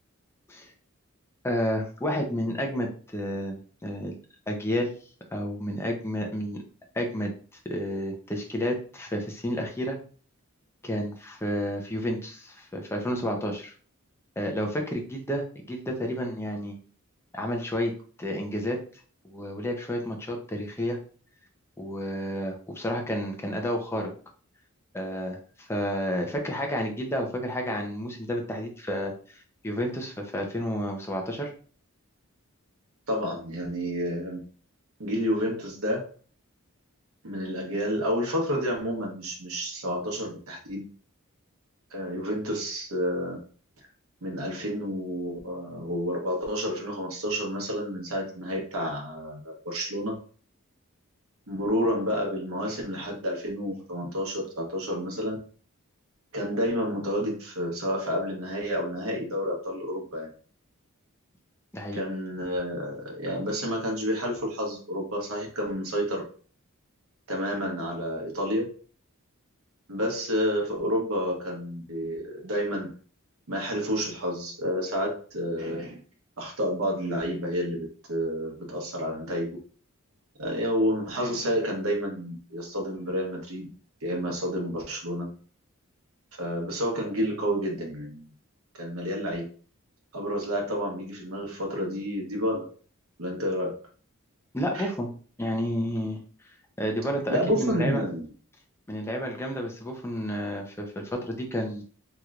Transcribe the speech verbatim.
آه، واحد من أجمد آه، آه، الأجيال، أو من أجمد من أجمد آه، التشكيلات في في السنين الأخيرة. كان في في يوفنتوس في في ألفين وسبعتاشر. آه، لو فاكر الجيل ده الجيل ده تقريبا يعني عمل شوية آه، إنجازات و- ولعب شوية ماتشات تاريخية. و- وبصراحة كان كان أداؤه خارق. آه، ففاكر حاجة عن الجيل ده، أو فاكر حاجة عن الموسم ده بالتحديد في في يوفنتوس في في ألفين وسبعتاشر؟ طبعا يعني جيل يوفنتوس ده من الأجيال أو الفترة دي عموما مش مش سبعتاشر بالتحديد. آه، يوفنتوس آه، من ألفين وأربعتاشر ألفين وخمستاشر مثلا من ساعة النهائي بتاع آه، برشلونة، مرورا بقى بالمواسم لحد ألفين وتمنتاشر تسعتاشر مثلا. كان دايما متواجد في سواء في قبل النهائي أو نهائي دوري أبطال أوروبا يعني. ده حقيقي. كان آه، يعني بس ما كانش بيحالفه الحظ في أوروبا، صحيح كان مسيطر تماما على إيطاليا، بس آه، في أوروبا كان بي- دايما ما يحالفوش الحظ. آه، ساعات آه، أخطاء بعض اللعيبة هي اللي بت آه، بتأثر على نتائجه. آه، يعني وحظه السيء كان دايما يصطدم بريال مدريد، يا إما يصطدم برشلونة. فبس هو كان جيل قوي جدا يعني، كان مليان لعيبة. أبرز لاعب طبعا بيجي في دماغي في الفترة دي ديبالا، ولا أنت إيه رأيك؟ لا، بوفون يعني. آه، ديبالا لا اكيد من بوفون. اللعيبه من اللعيبه الجامده، بس بوفون آه، في في الفتره دي كان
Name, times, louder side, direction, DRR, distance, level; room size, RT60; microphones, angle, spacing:
voice 1, 1.4-4.2 4.5-4.9 5.3-6.6 6.9-7.3 7.6-10.0 10.8-13.7 14.4-16.8 17.3-17.9 18.2-18.8 19.2-21.0 21.8-24.1 24.9-31.5 61.7-62.0 94.5-95.1 95.4-96.2 96.8-98.0 98.9-101.8, equal, 10° left, 2 dB, 0.6 m, -30 dB
voice 2, 33.1-34.4 35.0-36.1 37.2-40.8 41.9-43.4 44.2-50.1 51.5-55.4 56.3-60.3 61.9-66.2 67.3-68.7 69.9-72.9 73.5-76.0 76.4-79.5 80.4-83.7 84.0-85.3 86.4-88.3 88.8-89.4 90.1-92.6 93.2-93.7 94.7-94.9 97.3-98.3, equal, 75° right, 0 dB, 0.9 m, -30 dB
3.1 x 2.9 x 2.4 m, 0.42 s
head